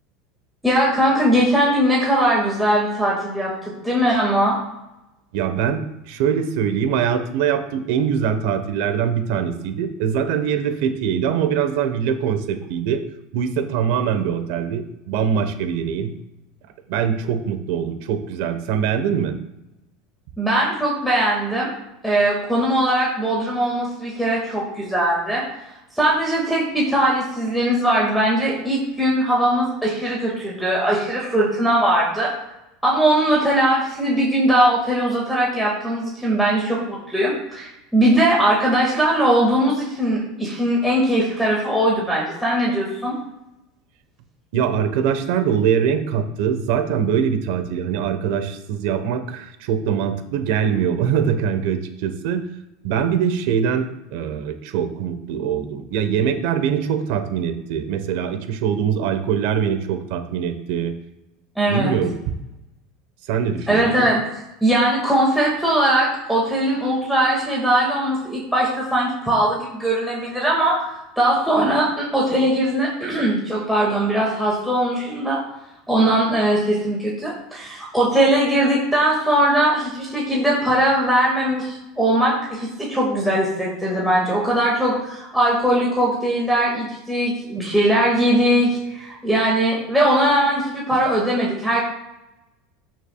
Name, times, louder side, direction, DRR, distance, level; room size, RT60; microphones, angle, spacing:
voice 1, 0.6-4.6 20.4-21.7 22.0-25.4 25.9-32.3 32.8-43.1 61.6-61.9 63.7-64.2 64.6-70.8 71.2-75.4 75.9-91.8, right 1 dB, ahead, -6 dB, 2.0 m, -20 dB
voice 2, 5.3-13.0 13.3-16.1 16.9-19.3 44.5-52.5 52.8-60.9 61.7-62.2 63.3-64.1, right 8 dB, 65° right, 8 dB, 1.1 m, -23 dB
13.5 x 6.2 x 2.4 m, 0.92 s
supercardioid pair, 140°, 0 cm